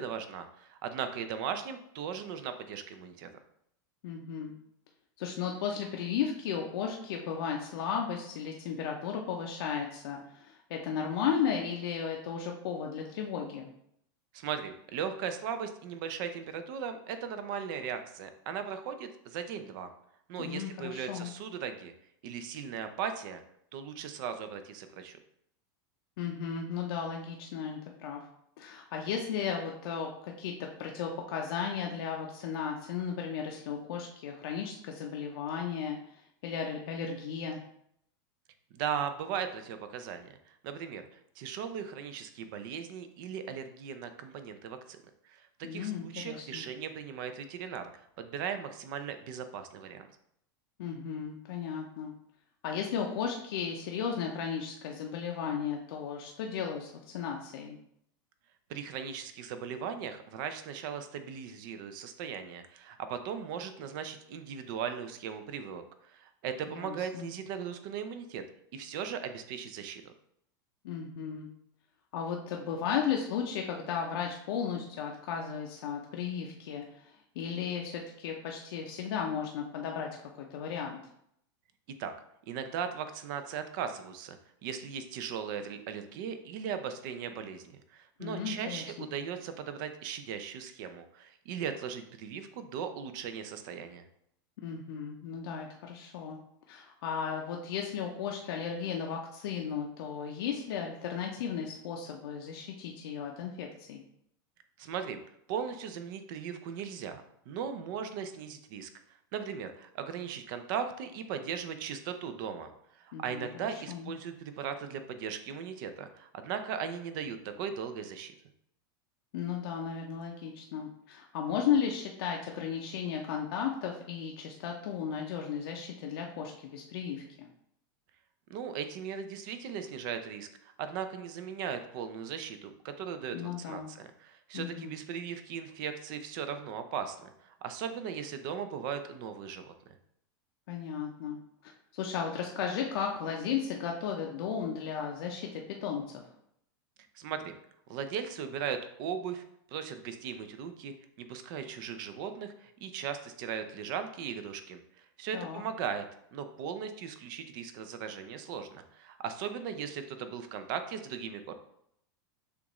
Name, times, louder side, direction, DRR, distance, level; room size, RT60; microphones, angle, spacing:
voice 1, 0.0-3.3 14.3-19.9 20.3-21.9 22.2-23.4 23.7-25.2 38.7-41.1 41.4-45.0 45.2-50.1 58.7-68.4 68.7-70.1 81.9-82.1 82.5-94.1 104.8-105.2 105.5-108.9 109.3-118.3 128.5-139.7 147.1-147.6 147.9-149.4 149.7-156.0 156.3-161.5, right 7 dB, 60° right, 9 dB, 0.6 m, -38 dB
voice 2, 4.0-4.5 5.2-13.7 20.4-21.3 26.2-28.2 28.6-37.6 45.6-46.6 50.8-52.1 52.6-57.8 66.7-67.3 70.8-71.5 72.1-81.0 88.2-89.1 94.6-96.4 96.7-104.0 113.1-114.1 119.3-127.5 133.3-133.9 134.5-134.9 140.7-146.2 155.3-155.6, left 7 dB, 75° left, 1 dB, 0.6 m, -35 dB
6.6 x 2.5 x 3.1 m, 0.72 s
supercardioid pair, 135°, 12 cm